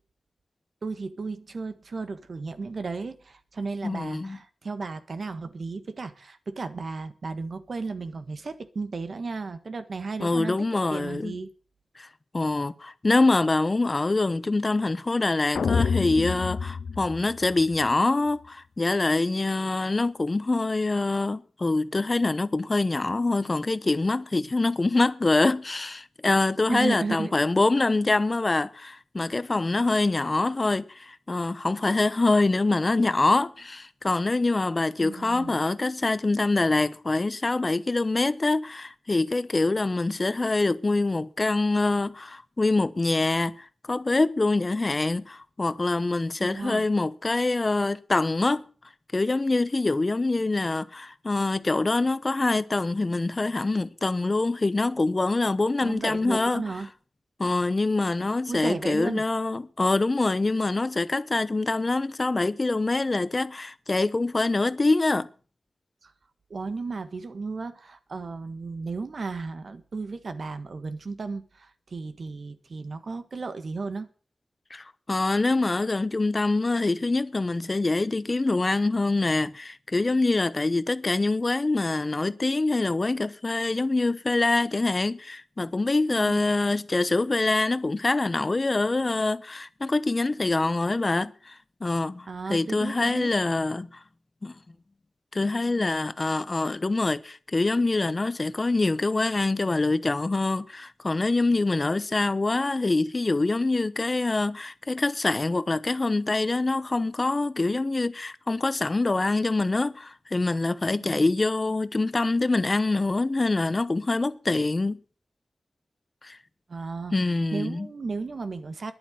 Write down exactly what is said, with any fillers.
Tôi thì tôi chưa chưa được thử nghiệm những cái đấy, cho nên là Ừ. bà, theo bà cái nào hợp lý, với cả với cả bà bà đừng có quên là mình còn phải xét về kinh tế nữa nha, cái đợt này hai đứa còn Ừ đang tiết đúng kiệm tiền làm rồi. gì. Ờ, nếu mà bà muốn ở gần trung tâm thành phố Đà Lạt á, thì ờ, phòng nó sẽ bị nhỏ, giả lại nha, nó cũng hơi ờ, ừ tôi thấy là nó cũng hơi nhỏ thôi, còn cái chuyện mắc thì chắc nó cũng mắc rồi á. Ờ, tôi thấy là tầm khoảng bốn năm trăm á bà, mà cái phòng nó hơi nhỏ thôi. Ờ, không phải hơi hơi nữa mà nó nhỏ. Còn nếu như mà bà chịu khó mà ở cách xa trung tâm Đà Lạt khoảng sáu bảy ki lô mét á, thì cái kiểu là mình sẽ thuê được nguyên một căn ờ, nguyên một nhà có bếp luôn chẳng hạn, hoặc là mình sẽ Đúng rồi. thuê một cái ờ, tầng á, kiểu giống như thí dụ giống như là ờ, chỗ đó nó có hai tầng thì mình thuê hẳn một tầng luôn, thì nó cũng vẫn là bốn Ủa, năm vậy trăm được thôi. luôn hả? Ờ, nhưng mà nó Vui sẽ vẻ vậy kiểu luôn. nó ờ đúng rồi, nhưng mà nó sẽ cách xa trung tâm lắm, sáu bảy ki lô mét là chắc chạy cũng phải nửa tiếng á. Ủa, nhưng mà ví dụ như á, ờ, nếu mà tôi với cả bà mà ở gần trung tâm thì thì thì nó có cái lợi gì hơn á? Ờ, nếu mà ở gần trung tâm á, thì thứ nhất là mình sẽ dễ đi kiếm đồ ăn hơn nè, kiểu giống như là tại vì tất cả những quán mà nổi tiếng hay là quán cà phê giống như Phê La chẳng hạn, mà cũng biết ờ, trà sữa Phê La nó cũng khá là nổi ở ờ, nó có chi nhánh Sài Gòn rồi á bà. Ờ, À, thì tôi tôi biết tôi thấy biết. là tôi thấy là ờ ờ đúng rồi, kiểu giống như là nó sẽ có nhiều cái quán ăn cho bà lựa chọn hơn. Còn nếu giống như mình ở xa quá thì thí dụ giống như cái ờ, cái khách sạn hoặc là cái homestay đó nó không có kiểu giống như không có sẵn đồ ăn cho mình á, thì mình lại phải chạy vô trung tâm để mình ăn nữa, nên là nó cũng hơi bất tiện. À, nếu Ừ. nếu như mà mình ở xa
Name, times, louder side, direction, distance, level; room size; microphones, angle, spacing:
voice 1, 0.8-11.5 26.7-27.4 35.0-35.6 46.4-46.9 55.8-56.9 58.5-59.3 66.0-66.1 66.5-74.1 86.1-86.4 92.3-93.3 111.0-111.2 116.7-117.1 117.5-118.9, right 4 dB, 70° right, 1.5 m, -34 dB
voice 2, 3.8-4.4 10.2-11.4 12.0-12.1 12.3-48.6 49.1-56.7 57.4-65.3 74.7-94.0 94.4-94.6 95.3-115.0 116.2-116.4 117.1-117.9, left 2 dB, 40° left, 0.9 m, -25 dB
sound 1, 15.5-17.8, left 5 dB, 90° left, 0.7 m, -28 dB
11.0 x 9.0 x 9.2 m
cardioid pair, 55°, 0 cm